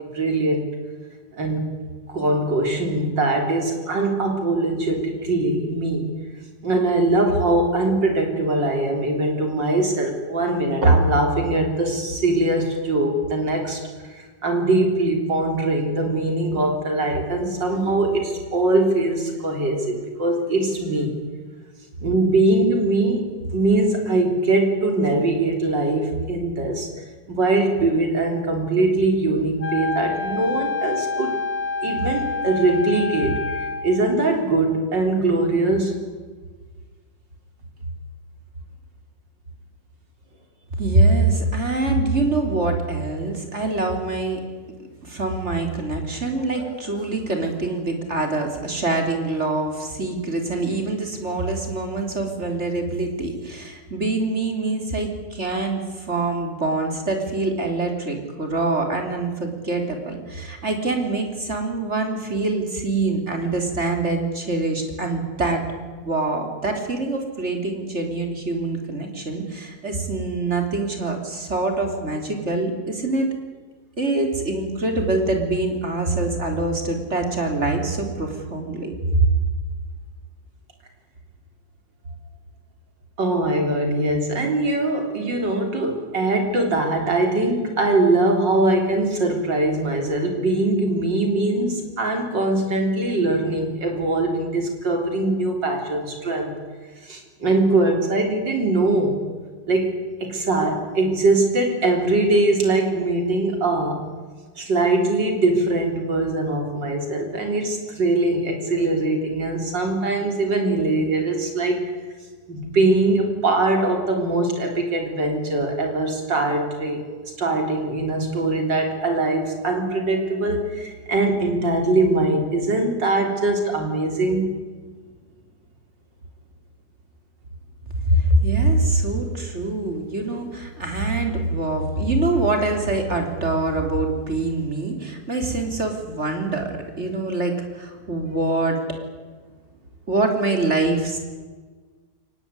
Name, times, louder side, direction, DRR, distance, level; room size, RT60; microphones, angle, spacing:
voice 1, 0.1-0.6 1.4-1.7 2.1-6.0 6.6-13.8 14.1-21.1 22.0-26.9 27.3-31.4 31.8-36.0 46.3-46.7 83.2-96.6 97.0-99.2 99.7-99.9 100.2-104.0 104.6-112.0 112.5-117.0 117.4-124.6, right 2 dB, 80° right, 4 dB, 4.4 m, -22 dB
Wind instrument woodwind instrument, 29.6-34.0, left 4 dB, 55° left, 2.7 m, -27 dB
voice 2, 40.8-44.4 45.0-65.6 66.0-73.3 74.0-79.3 128.1-139.0 140.1-141.2, right 2 dB, 40° right, 4 dB, 3.8 m, -24 dB
23.5 x 18.5 x 9.7 m, 1.5 s
omnidirectional pair, 1.9 m